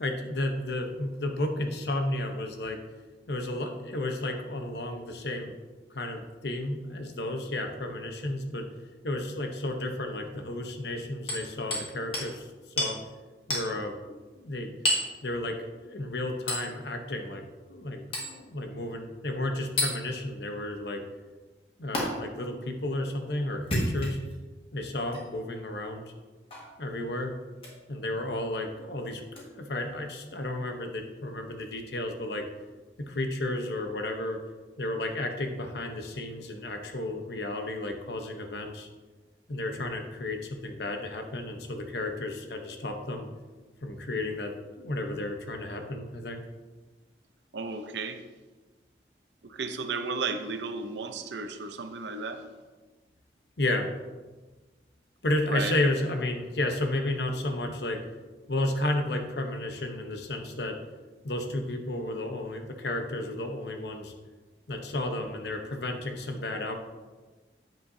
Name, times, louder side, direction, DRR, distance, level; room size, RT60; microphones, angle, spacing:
voice 1, 0.0-2.8 3.3-5.5 5.9-8.7 9.0-12.5 12.7-13.0 13.5-14.7 15.2-17.4 17.7-21.0 21.8-24.2 24.7-26.0 26.8-27.4 27.9-32.5 33.1-34.4 34.8-38.9 39.5-43.3 43.8-46.4 53.6-53.9 55.2-58.0 58.5-60.8 61.2-64.1 64.7-66.7, left 1 dB, 70° left, 4 dB, 0.9 m, -32 dB
Hammer, 11.3-11.9 12.1-12.3 12.8-12.9 13.5-13.7 14.8-15.1 16.5-16.7 18.1-18.3 19.8-19.9 21.9-22.0 23.5-24.3 25.1-25.2 26.5-26.7 27.6-27.8 29.3-29.4, left 1 dB, 30° left, 1.7 m, -29 dB
voice 2, 47.5-48.2 49.4-52.4 55.5-55.7, right 4 dB, 80° right, 7 dB, 0.7 m, -33 dB
9.2 x 7.5 x 2.7 m, 1.3 s
head